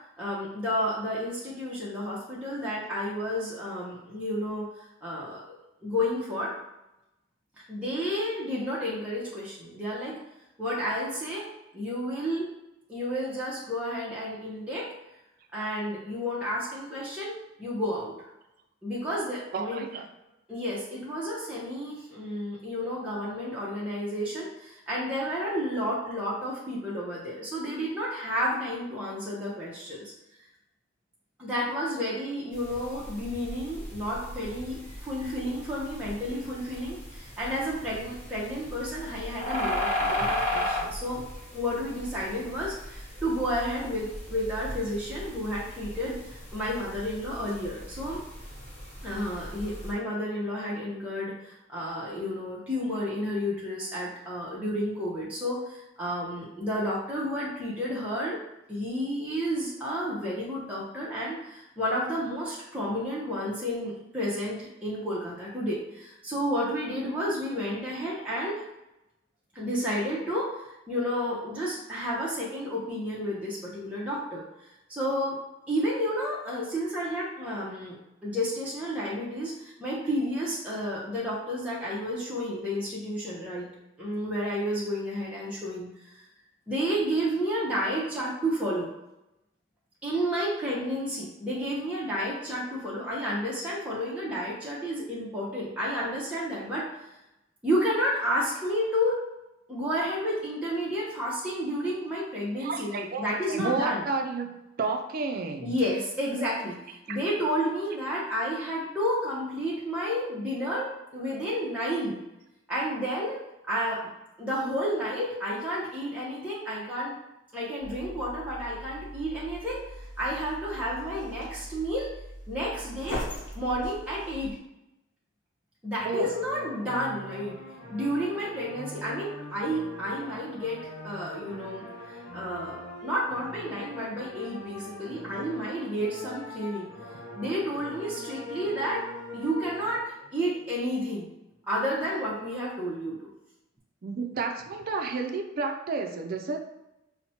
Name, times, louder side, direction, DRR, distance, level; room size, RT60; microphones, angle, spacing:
voice 1, 0.2-5.4 5.8-6.5 7.7-10.2 10.6-11.5 11.7-12.5 12.9-14.9 15.5-18.1 18.8-19.8 20.5-30.1 31.4-41.2 41.5-48.2 49.0-58.4 58.7-68.6 69.5-74.4 74.9-75.4 75.7-78.0 78.2-83.7 84.0-86.2 86.7-88.9 90.0-96.9 97.6-99.2 99.7-104.0 105.6-106.8 107.1-112.2 112.7-113.4 113.7-114.0 114.4-117.2 117.5-122.1 122.5-123.3 123.5-124.5 125.8-127.6 127.9-136.9 137.4-139.0 139.3-141.3 141.7-143.2, equal, 5° right, -8 dB, 0.7 m, -31 dB
voice 2, 19.5-20.1 102.6-104.5 104.8-105.7 107.1-107.2 126.0-126.3 144.0-146.6, right 4 dB, 50° right, 5 dB, 0.4 m, -31 dB
sound 1, 32.5-49.9, left 1 dB, 35° left, 1.1 m, -36 dB
sound 2, 117.8-124.6, equal, 70° left, 0.7 m, -41 dB
sound 3, 126.0-141.2 141.5-141.6 142.0-142.1 143.8-143.9, left 1 dB, 20° left, 1.4 m, -43 dB
5.7 x 2.1 x 2.7 m, 0.90 s
head